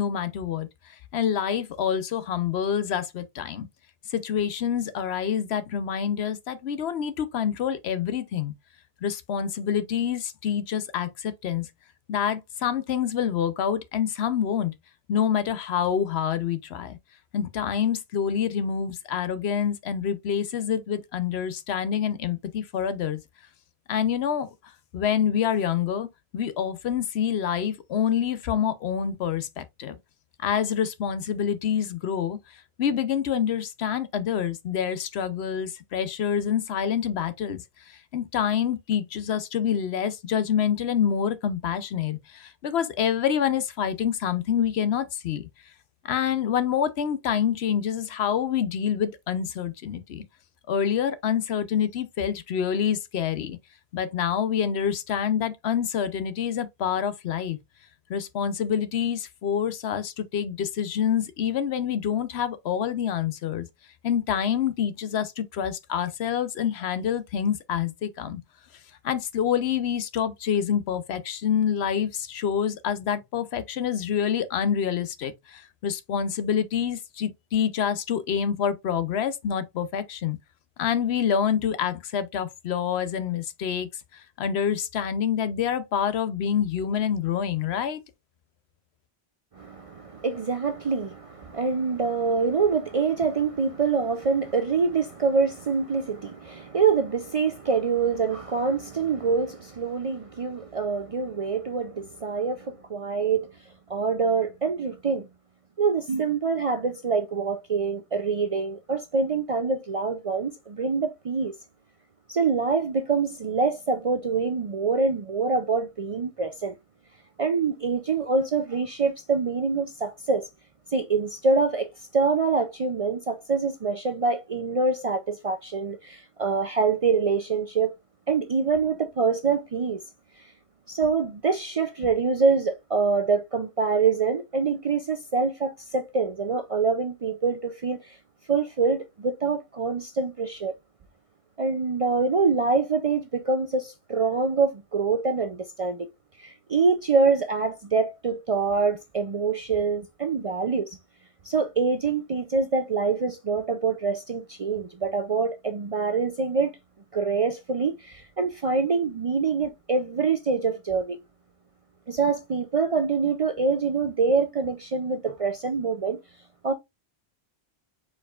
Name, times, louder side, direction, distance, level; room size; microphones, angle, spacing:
voice 1, 0.0-3.7 4.1-8.5 9.0-11.7 12.1-14.7 15.1-17.0 17.3-23.2 23.9-24.5 24.9-26.1 26.3-30.0 30.4-45.5 46.0-50.2 50.7-53.6 53.9-57.6 58.1-63.7 64.0-68.4 69.0-80.4 80.8-88.0, left 8 dB, 75° left, 0.9 m, -27 dB
voice 2, 89.6-103.5 103.9-105.3 105.8-111.5 112.3-116.7 117.4-120.5 120.9-127.9 128.3-130.0 130.4-130.5 130.9-138.2 138.5-140.7 141.6-146.1 146.4-151.0 151.4-156.7 157.1-161.2 162.1-166.2 166.6-166.7, right 4 dB, 50° right, 0.4 m, -25 dB
4.8 x 4.4 x 2.4 m
omnidirectional pair, 1.1 m